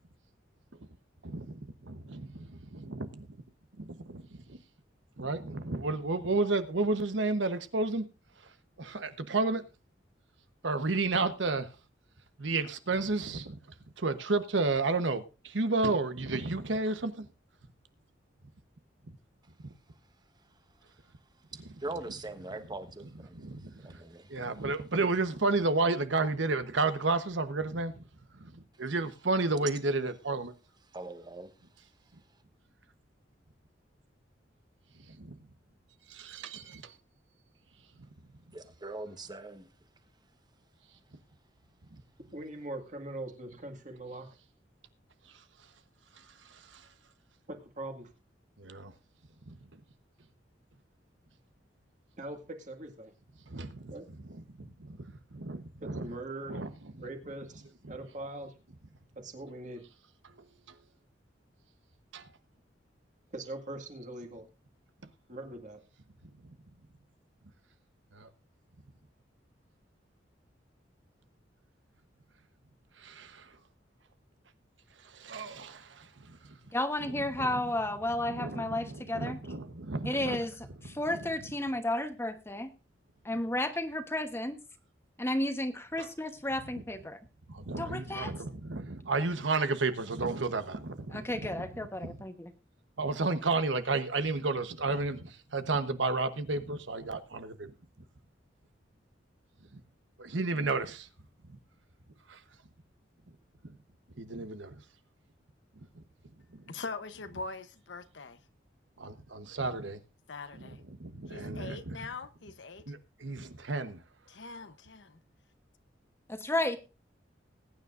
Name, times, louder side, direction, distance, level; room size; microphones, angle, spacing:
voice 1, 1.2-3.4 3.8-4.6 5.2-8.0 8.8-9.6 10.6-11.7 12.4-13.6 14.0-17.3 23.3-24.0 24.3-28.0 28.4-30.5 35.1-35.4 36.1-36.9 46.2-46.9 48.6-48.9 49.5-49.6 53.5-53.9 54.3-56.1 56.5-56.7 57.8-57.9 60.7-60.8 62.1-62.3 66.4-66.5 68.1-68.3 73.0-73.5 75.0-76.6 77.0-77.6 78.3-80.5 80.8-81.2 86.0-86.1 87.5-92.2 93.0-97.7 99.7-99.8 100.2-101.1 101.5-101.6 102.3-102.4 104.2-104.8 105.9-106.0 109.0-110.0 110.5-110.7 111.0-112.0 112.9-114.0, right 3 dB, 85° right, 1.1 m, -32 dB
voice 2, 21.5-24.5 30.9-31.5 38.5-39.7, right 2 dB, 25° right, 1.1 m, -42 dB
voice 3, 42.3-44.3 47.5-48.1 52.2-53.1 53.9-54.1 55.8-56.6 57.0-57.6 57.9-58.5 59.2-59.8 63.3-64.5 65.3-65.8, right 2 dB, 45° right, 1.9 m, -41 dB
voice 4, 76.7-79.4 80.0-80.5 80.8-82.7 83.2-84.6 85.2-87.2 87.8-88.3 91.1-92.5 116.3-116.8, left 1 dB, 15° left, 1.0 m, -32 dB
voice 5, 106.7-108.4 110.3-110.8 111.3-112.8 114.3-115.2, left 4 dB, 75° left, 1.0 m, -42 dB
20.5 x 9.5 x 2.6 m
head